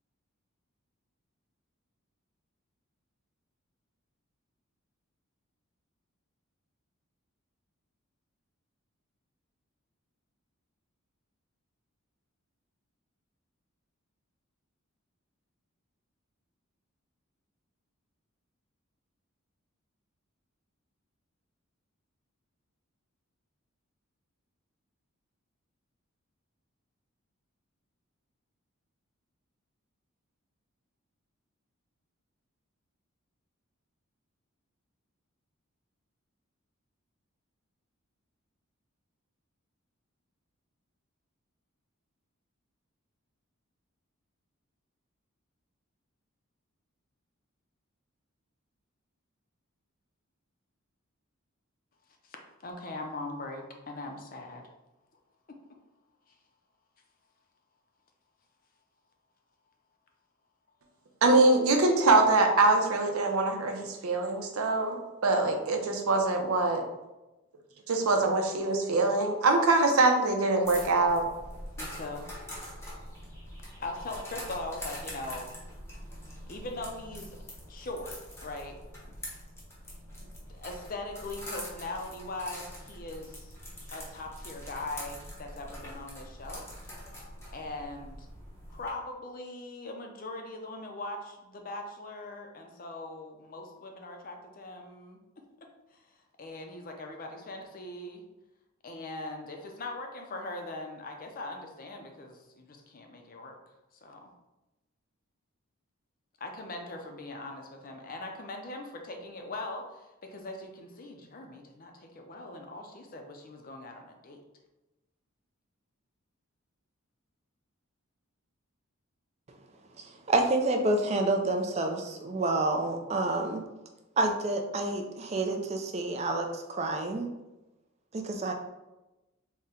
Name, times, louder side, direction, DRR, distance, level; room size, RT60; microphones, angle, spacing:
voice 1, 52.6-54.7 55.5-55.6 71.8-72.3 73.8-75.5 76.5-77.4 77.7-78.8 80.2-83.5 83.9-86.7 87.5-88.3 88.7-95.2 95.9-96.0 96.4-98.2 98.8-103.6 104.0-104.3 106.4-114.4, left 2 dB, 40° left, 3 dB, 0.5 m, -40 dB
voice 2, 61.2-66.8 67.9-71.3, right 3 dB, 80° right, 4 dB, 0.6 m, -24 dB
sound 1, 70.7-88.9, equal, 10° left, 0.7 m, -44 dB
voice 3, 120.0-123.6 124.2-127.3 128.1-128.5, right 2 dB, 30° right, 3 dB, 0.4 m, -28 dB
4.1 x 2.1 x 3.7 m, 1.0 s
head